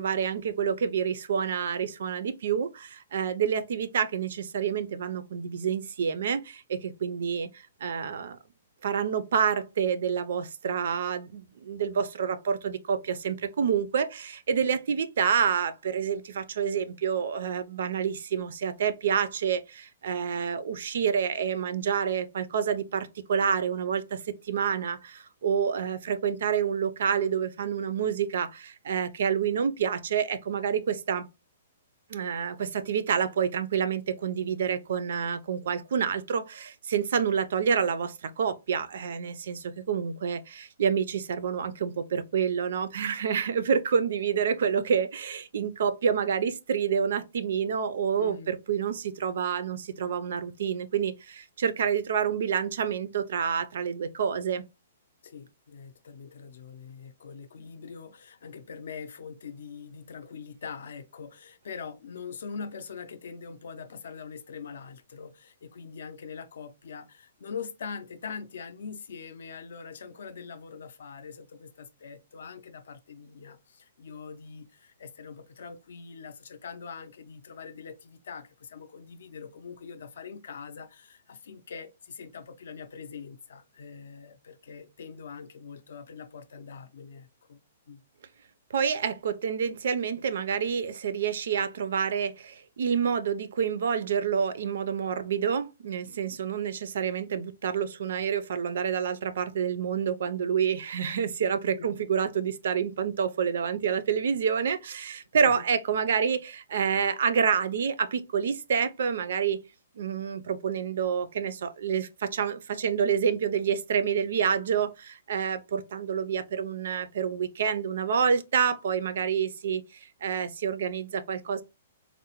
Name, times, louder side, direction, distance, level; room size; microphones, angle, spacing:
voice 1, 0.0-8.4 8.8-31.3 32.1-54.6 88.7-109.6 110.0-121.6, right 7 dB, 55° right, 0.3 m, -28 dB
voice 2, 48.1-48.5 55.2-87.6 87.9-88.0 101.7-101.9 105.4-105.6, left 6 dB, 60° left, 0.5 m, -43 dB
3.6 x 2.0 x 2.8 m
hypercardioid pair, 180°, 0 cm